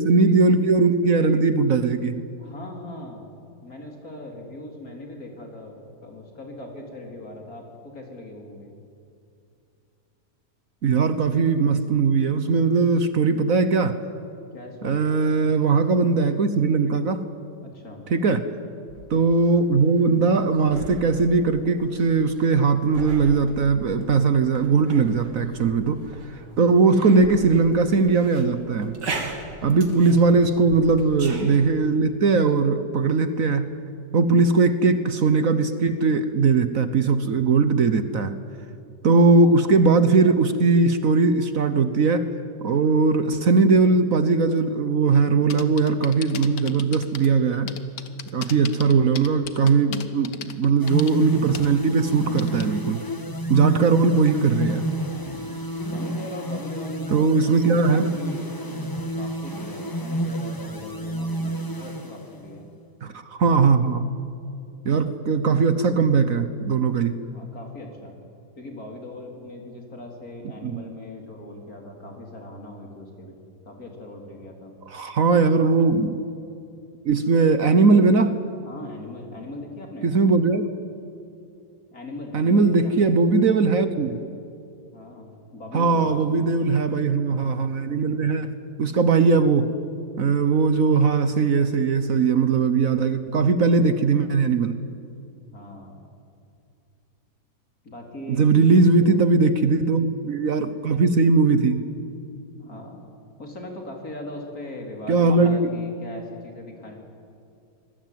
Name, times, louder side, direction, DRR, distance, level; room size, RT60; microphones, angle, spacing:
voice 1, 0.0-2.2 10.8-14.0 14.8-17.2 18.1-18.5 19.1-26.0 26.6-29.0 29.6-33.7 34.1-38.4 39.0-42.3 42.6-47.7 48.3-53.0 53.5-54.8 57.1-58.1 63.0-64.0 64.8-67.2 70.6-70.8 74.9-76.2 77.0-78.4 80.0-80.7 82.3-84.2 85.7-88.5 88.8-89.7 90.2-94.8 98.3-101.8 105.1-105.8, right 4 dB, 55° right, 11 dB, 1.4 m, -19 dB
voice 2, 2.4-3.3 3.6-8.7 14.5-15.2 17.6-18.0 30.0-30.3 55.8-58.5 59.1-62.7 67.2-68.1 68.6-74.7 78.6-80.1 81.9-83.1 84.9-86.5 95.5-96.0 97.8-98.5 98.8-99.2 102.6-103.0 103.4-106.9, left 1 dB, 55° left, 1 dB, 4.2 m, -39 dB
sound 1, 18.9-31.7, right 3 dB, 90° right, 3.1 m, -40 dB
sound 2, 45.5-47.3 47.7-51.2 51.5-51.7 52.4-52.7, left 8 dB, 75° left, 1.8 m, -36 dB
sound 3, 50.8-62.7, right 1 dB, 15° left, 1.2 m, -30 dB
25.0 x 20.0 x 9.4 m, 2.6 s
omnidirectional pair, 1.8 m